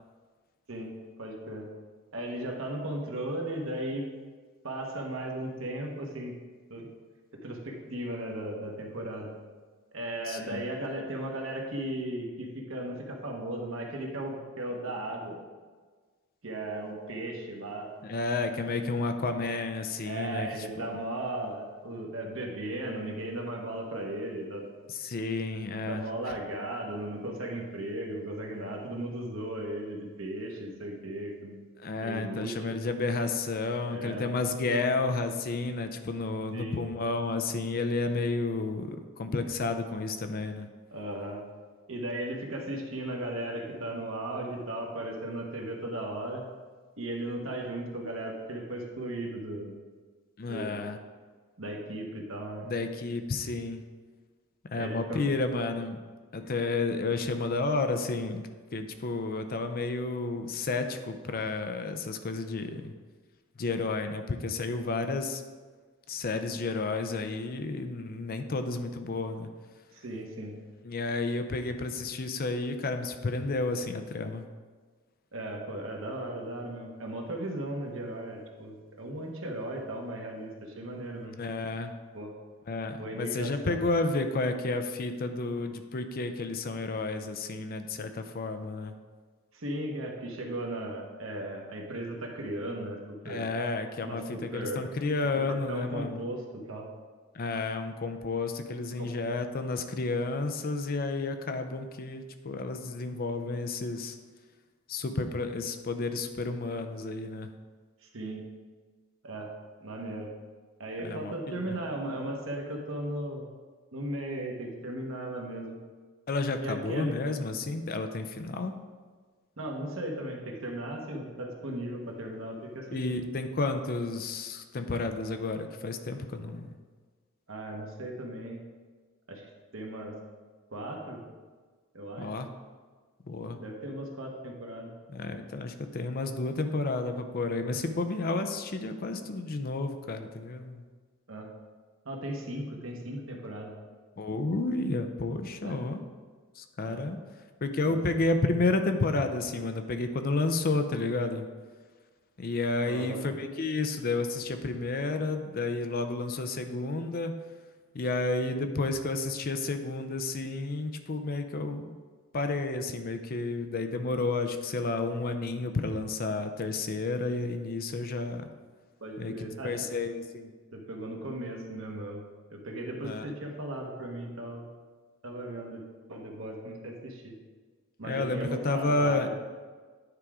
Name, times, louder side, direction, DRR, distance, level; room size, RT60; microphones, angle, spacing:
voice 1, 1.2-1.7 2.1-4.1 4.6-6.3 6.7-6.9 7.4-9.3 9.9-15.4 16.4-17.9 20.0-24.6 25.9-31.6 32.0-32.7 33.9-34.3 36.5-36.8 40.9-41.4 41.9-46.4 47.0-49.7 50.5-50.9 51.6-52.7 54.7-55.2 69.9-70.6 75.3-81.4 82.1-82.3 83.0-83.8 89.5-93.5 94.0-94.9 95.5-96.9 99.0-99.1 108.1-108.4 109.2-109.5 109.8-110.3 110.8-113.4 113.9-115.8 116.6-117.1 119.6-123.2 127.5-128.6 129.3-129.5 129.7-130.2 130.7-131.2 131.9-132.3 133.6-134.9 141.3-141.5 142.0-143.8 145.6-145.8 146.8-147.1 147.8-148.0 152.8-153.2 169.0-169.7 170.7-172.2 172.5-174.7 175.2-177.3 178.0-179.3, right 1 dB, 65° right, 1 dB, 1.2 m, -36 dB
voice 2, 10.3-10.6 18.0-21.0 24.9-26.3 31.8-40.7 50.4-51.0 52.6-53.8 54.7-56.0 56.3-58.4 58.7-62.9 63.6-65.4 66.1-69.5 70.8-74.5 81.4-81.9 82.7-88.9 93.2-96.3 97.3-104.2 104.9-107.5 111.0-111.8 116.3-118.7 122.9-126.7 132.2-132.5 133.3-133.6 135.1-140.8 144.2-146.0 146.6-147.2 147.6-151.5 152.4-157.3 157.9-161.9 162.3-168.4 169.2-170.5 173.0-173.3 178.0-179.3, left 3 dB, 45° left, 8 dB, 0.5 m, -31 dB
9.7 x 3.7 x 4.8 m, 1.4 s
head